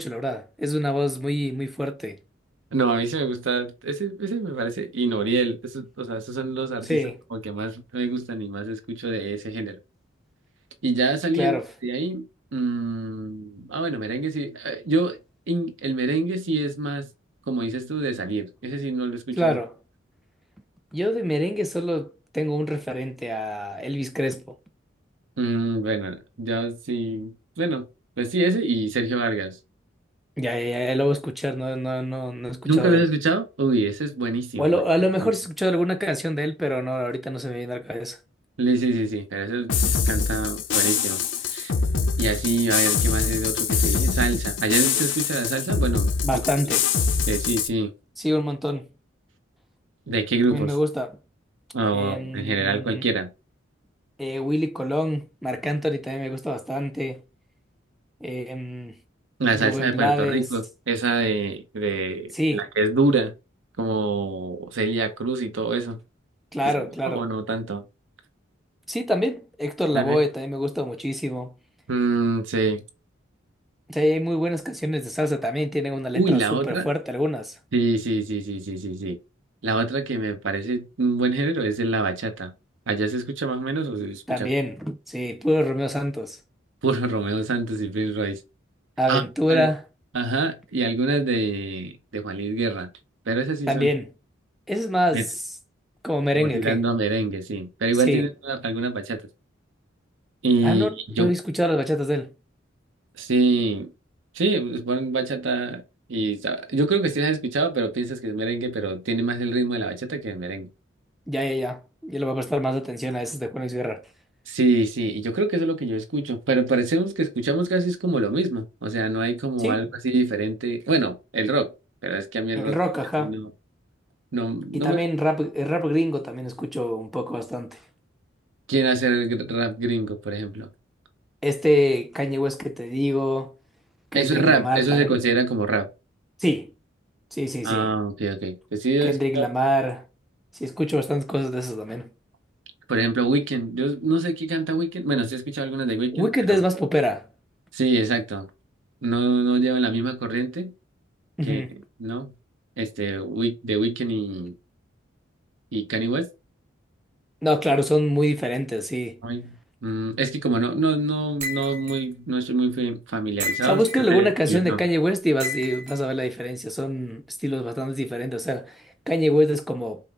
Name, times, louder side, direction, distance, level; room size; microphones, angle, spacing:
voice 1, 0.0-2.2 6.8-7.2 11.3-11.7 19.4-19.7 20.9-24.4 30.4-33.0 34.6-38.2 46.2-46.8 48.2-48.9 50.5-51.2 51.9-53.0 54.2-57.2 58.2-59.0 59.5-60.5 62.3-62.6 66.5-67.3 68.9-71.5 73.9-77.5 84.3-86.4 89.0-89.8 93.7-94.1 94.7-95.3 96.0-96.8 98.0-98.3 100.6-102.3 111.3-114.0 119.6-119.8 122.6-123.3 124.7-127.8 131.4-133.5 134.1-135.2 136.4-136.7 137.3-137.9 139.0-140.0 140.6-142.1 146.1-147.3 151.4-151.7 157.4-159.2 163.6-170.1, equal, ahead, 0.4 m, -25 dB
voice 2, 2.7-7.0 7.3-9.8 10.8-11.6 11.8-15.2 15.5-17.1 17.5-19.6 25.4-27.9 28.2-29.6 32.6-34.8 35.2-35.3 38.6-41.7 42.2-46.1 47.3-47.9 50.1-50.7 51.7-53.3 59.4-63.3 63.8-66.0 67.1-67.8 69.9-70.2 71.9-72.8 76.1-76.9 77.7-79.2 79.6-82.5 82.9-84.5 86.8-88.4 89.1-89.2 89.5-89.7 90.1-92.9 93.3-93.9 95.1-95.2 96.4-99.2 100.4-100.9 101.2-101.3 103.2-103.9 104.3-105.8 106.1-110.7 114.5-121.7 122.0-122.8 123.2-123.5 124.3-125.0 128.7-130.7 134.1-135.9 137.6-139.4 142.9-146.6 147.7-148.5 149.0-150.7 151.5-151.6 152.0-152.3 152.8-154.5 155.7-156.3 159.2-163.8 164.1-164.8, right 3 dB, 75° right, 0.7 m, -25 dB
sound 1, 39.7-47.7, left 6 dB, 70° left, 0.5 m, -24 dB
sound 2, 161.4-162.0 163.4-164.1 165.4-166.0, equal, 35° right, 1.1 m, -31 dB
5.5 x 2.0 x 3.5 m
head